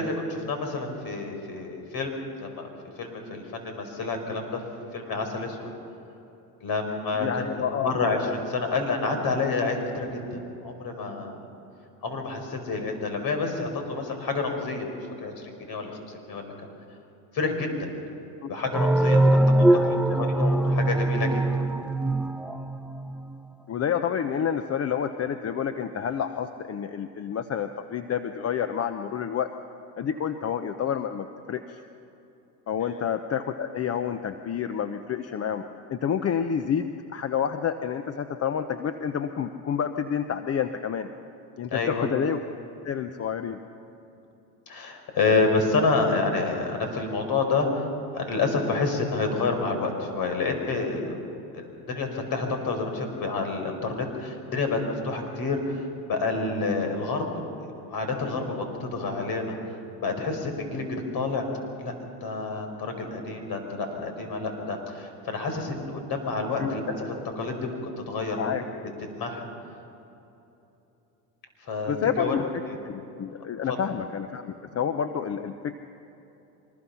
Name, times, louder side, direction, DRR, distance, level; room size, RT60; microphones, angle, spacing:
voice 1, 0.0-2.7 3.0-4.6 4.9-5.7 6.6-7.5 7.7-11.3 12.0-14.9 15.2-16.5 17.3-17.9 18.5-19.2 19.6-21.4 32.8-32.9 41.7-42.1 44.7-47.9 48.1-51.2 51.5-57.4 57.8-59.6 60.0-61.5 61.8-61.9 62.2-66.8 67.3-67.7 68.1-68.4 69.2-69.5 71.6-72.3 73.7-73.8, left 3 dB, 45° left, 5 dB, 5.0 m, -28 dB
voice 2, 7.1-8.0 18.4-18.5 19.6-20.2 23.7-29.5 30.0-31.8 32.7-35.6 35.9-41.1 41.6-42.4 42.8-43.6 66.5-66.8 68.4-68.6 71.9-72.4 72.8-75.7, left 8 dB, 30° left, 9 dB, 0.9 m, -29 dB
sound 1, 18.7-23.3, right 1 dB, ahead, 0.7 m, -22 dB
24.5 x 20.5 x 5.8 m, 2.9 s
hypercardioid pair, 90°, 48 cm